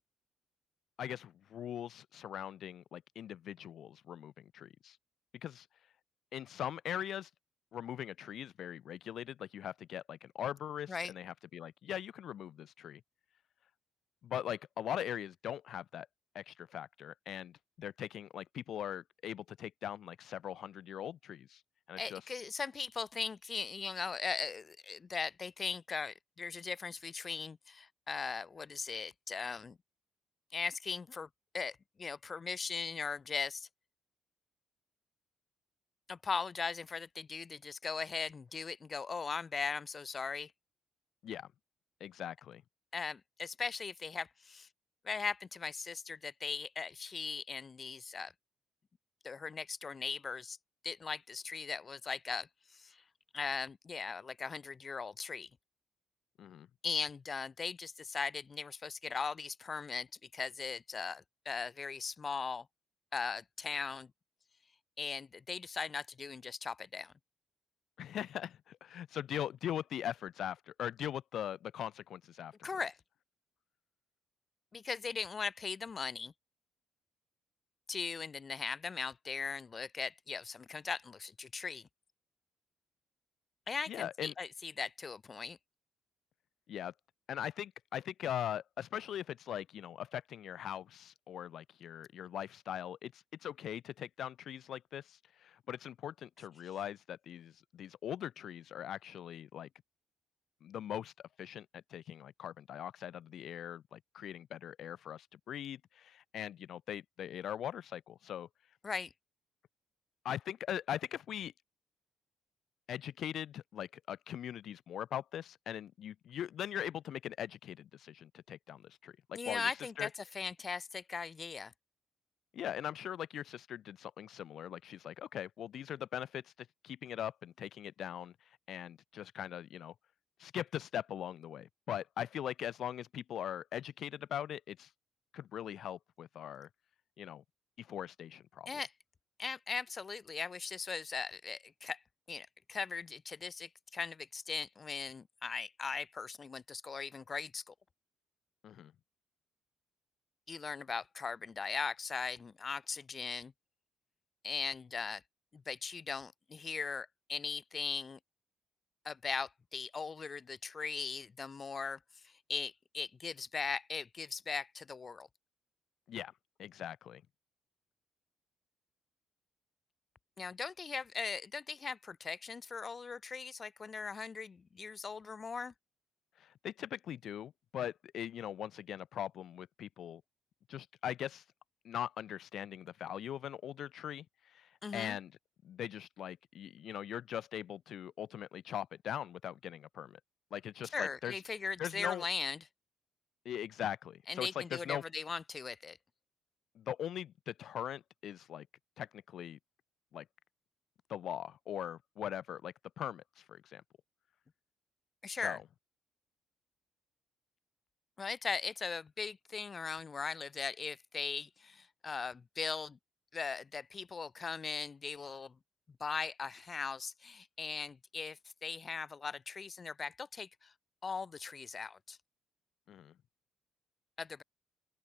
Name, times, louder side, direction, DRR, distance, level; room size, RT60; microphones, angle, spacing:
voice 1, 1.0-5.0 5.4-5.7 6.3-7.3 7.7-13.0 14.2-16.1 16.3-21.6 21.9-22.2 41.2-41.5 42.0-42.6 56.4-56.7 68.0-72.7 83.9-84.3 86.7-86.9 87.3-99.7 100.6-101.1 101.4-108.5 110.2-111.5 112.9-119.7 120.0-120.1 122.5-128.3 128.7-129.9 130.4-134.9 135.3-136.7 137.2-137.4 137.8-138.7 148.6-148.9 166.1-166.3 166.6-167.2 176.4-180.2 180.7-181.4 181.8-185.3 185.6-190.2 190.5-191.4 191.8-192.2 193.5-195.0 196.8-198.7 199.0-199.6 200.1-200.3 201.1-203.8 205.4-205.6 222.9-223.1, left 10 dB, 70° left, 1.8 m, -41 dB
voice 2, 22.0-29.8 30.5-31.3 31.5-33.7 36.1-40.5 42.9-44.7 45.0-48.3 49.2-50.6 50.8-53.0 53.3-55.5 56.8-60.1 60.3-62.6 63.1-64.1 65.0-67.1 72.6-73.0 74.7-76.3 77.9-81.8 83.7-85.6 108.8-109.1 119.3-120.1 120.3-121.7 138.7-138.9 139.4-142.0 142.3-147.7 150.5-153.5 154.4-155.2 155.7-158.2 159.0-162.0 162.2-165.3 170.4-175.7 184.8-185.2 190.9-192.6 194.3-196.0 205.2-205.6 208.2-213.0 213.3-215.5 216.0-220.7 221.0-222.2 224.2-224.4, left 5 dB, 40° left, 3.0 m, -39 dB
open air
cardioid pair, 90°, 0 cm